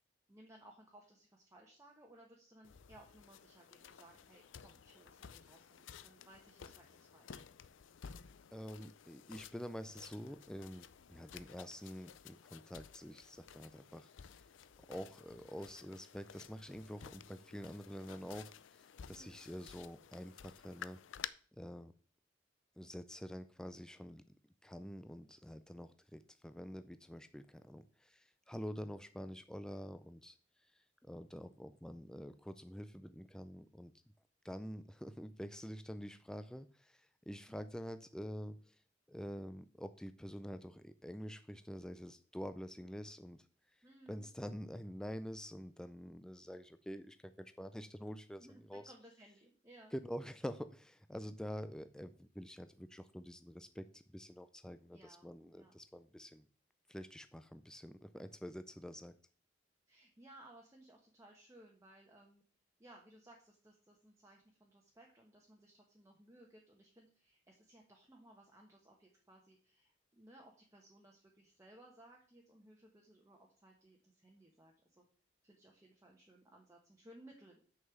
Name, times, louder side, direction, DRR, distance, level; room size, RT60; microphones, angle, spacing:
voice 1, 0.3-7.4 19.1-19.4 37.5-37.7 43.8-44.3 48.4-49.9 54.9-55.7 59.9-62.4 62.8-75.0 75.4-77.6, right 1 dB, 15° right, -1 dB, 1.3 m, -61 dB
sound 1, 2.6-21.3, left 8 dB, 90° left, 0.5 m, -54 dB
voice 2, 8.5-14.4 14.8-21.0 21.6-21.9 22.8-24.4 24.6-33.9 34.4-38.8 39.1-43.5 43.7-48.9 49.9-56.5 56.9-59.1, equal, 5° left, 10 dB, 0.4 m, -47 dB
6.5 x 5.4 x 7.1 m, 0.43 s
head